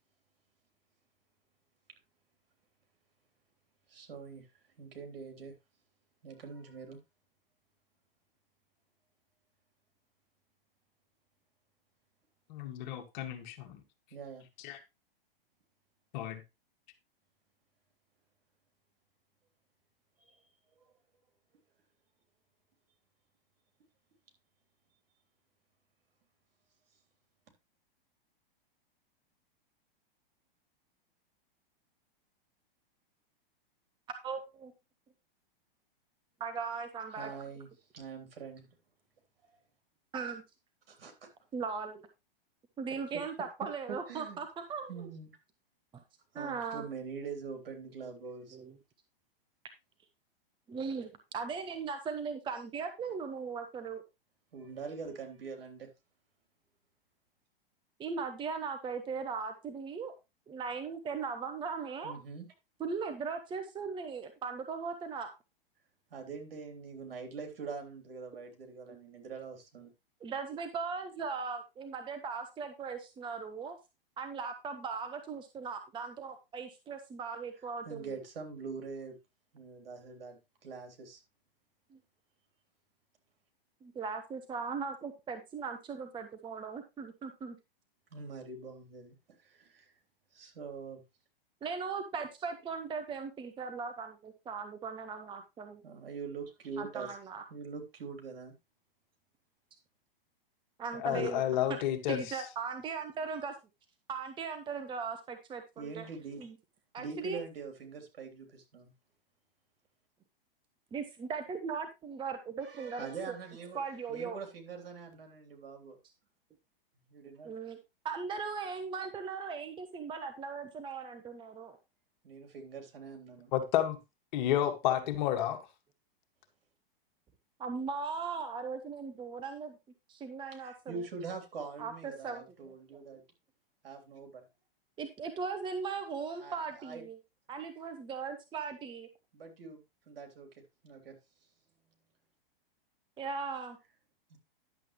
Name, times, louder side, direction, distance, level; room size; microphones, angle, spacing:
voice 1, 3.9-4.5 4.8-5.6 6.2-7.0 14.1-14.4 20.2-20.4 37.1-38.7 39.4-39.6 40.9-41.3 43.1-43.2 43.9-44.4 44.9-45.3 46.3-48.6 54.5-55.9 62.0-62.5 66.1-69.9 77.8-79.2 79.5-81.2 88.1-89.9 90.3-91.0 95.8-97.2 97.5-98.5 101.1-101.3 105.8-106.5 107.0-108.9 112.6-113.8 114.1-116.0 117.1-117.5 122.2-123.5 130.5-133.2 133.8-134.4 136.4-137.0 139.3-141.2, right 5 dB, 75° right, 3.4 m, -44 dB
voice 2, 12.5-13.8 14.6-14.8 16.1-16.4 101.0-102.4 123.5-124.0 124.3-125.6, left 11 dB, 50° left, 1.9 m, -31 dB
voice 3, 34.2-34.7 36.4-37.3 40.1-40.4 41.5-42.0 42.8-45.1 45.9-46.0 46.3-46.8 48.5-48.7 50.7-54.0 58.0-60.1 60.5-62.2 62.8-65.3 70.2-73.8 74.2-78.2 81.9-82.0 83.8-87.6 91.6-95.8 96.8-97.4 100.8-101.4 102.1-103.5 104.1-106.1 106.4-106.5 106.9-107.4 110.9-113.3 113.7-114.4 117.4-117.8 118.0-121.8 127.6-129.8 130.1-131.0 131.8-133.0 135.0-137.2 137.5-139.1 143.2-143.8, right 5 dB, 15° right, 0.9 m, -38 dB
11.0 x 7.5 x 3.2 m
hypercardioid pair, 120°, 29 cm